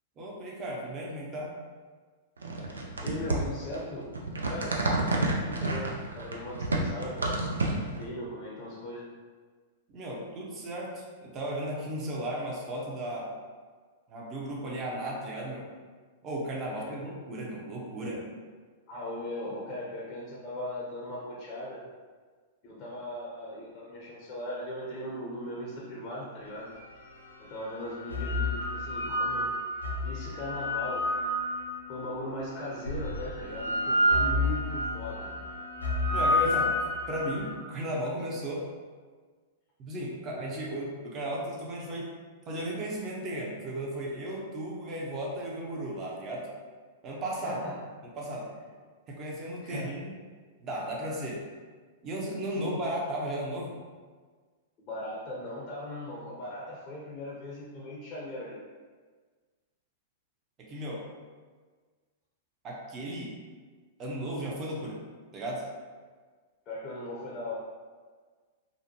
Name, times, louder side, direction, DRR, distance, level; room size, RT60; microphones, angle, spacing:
voice 1, 0.2-1.5 9.9-13.3 14.1-15.7 16.2-18.2 36.1-36.8 37.1-38.7 39.8-42.1 42.5-46.5 47.0-47.6 48.0-48.5 49.1-50.1 50.6-51.4 52.0-53.7 60.6-61.0 62.6-63.3 64.0-65.0 65.3-65.6, right 1 dB, 30° right, -3 dB, 0.7 m, -35 dB
sound 1, 2.4-8.1, right 2 dB, 90° right, 0.3 m, -30 dB
voice 2, 2.7-4.1 4.5-4.7 5.0-7.4 8.0-9.1 16.7-16.8 18.9-21.8 22.6-26.7 27.4-29.5 30.0-31.0 31.9-35.3 47.4-47.8 49.6-49.9 52.4-52.8 54.8-58.6 66.7-67.5, left 1 dB, 35° left, -5 dB, 0.6 m, -39 dB
sound 2, 26.8-26.9 27.8-32.1 32.9-37.5, left 1 dB, 90° left, 0.4 m, -29 dB
2.6 x 2.1 x 2.7 m, 1.5 s
hypercardioid pair, 105°, 0 cm